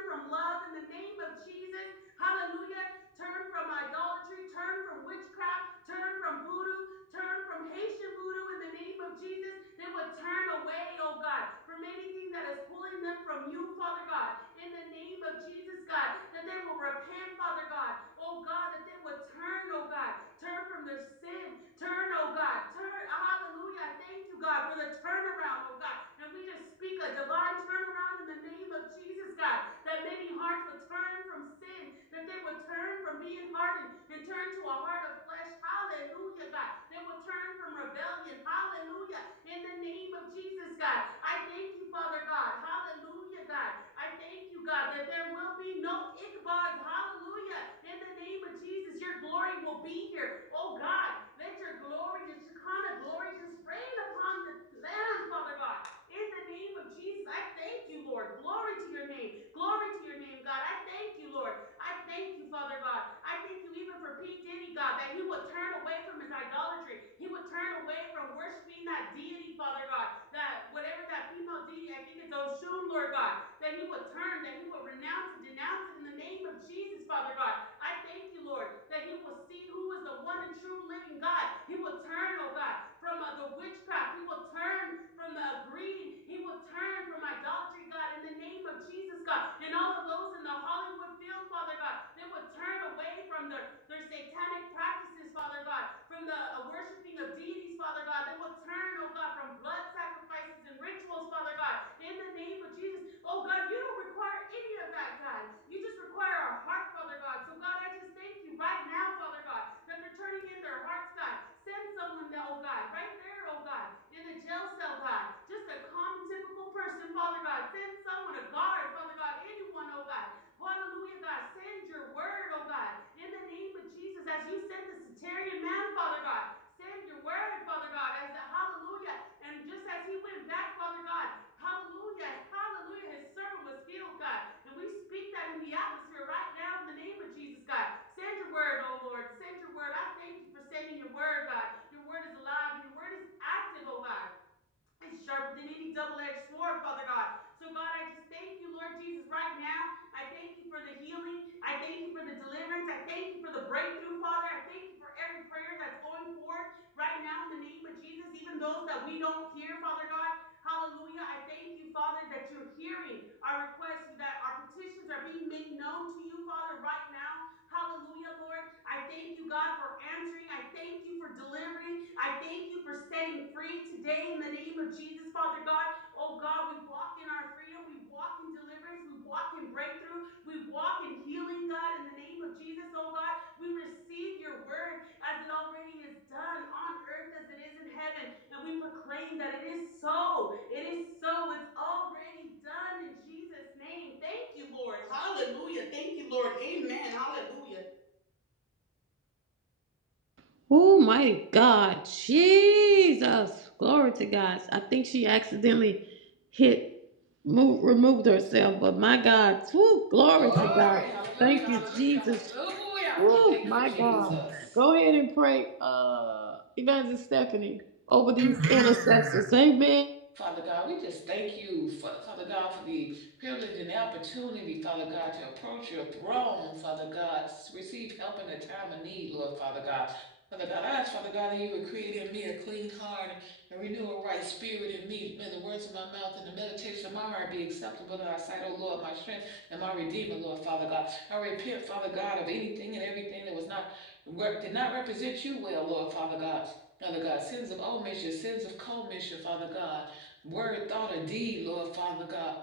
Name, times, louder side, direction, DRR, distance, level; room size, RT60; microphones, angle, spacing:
voice 1, 0.0-1.9 2.2-2.9 3.2-6.8 7.1-55.8 56.1-73.3 73.6-111.4 111.7-126.5 126.8-131.3 131.6-137.9 138.2-144.3 145.0-147.3 147.6-156.7 157.0-160.3 160.6-167.4 167.7-197.8, left 1 dB, 75° left, -3 dB, 4.5 m, -39 dB
voice 2, 200.7-203.5 203.8-206.0 206.5-206.8 207.4-211.0 211.4-212.4 213.2-214.4 214.8-217.8 218.1-220.1, right 4 dB, 75° right, 11 dB, 0.5 m, -23 dB
voice 3, 210.4-214.8 220.4-246.7 247.0-252.5, right 2 dB, 55° right, -3 dB, 3.7 m, -35 dB
12.0 x 5.9 x 6.8 m, 0.73 s
head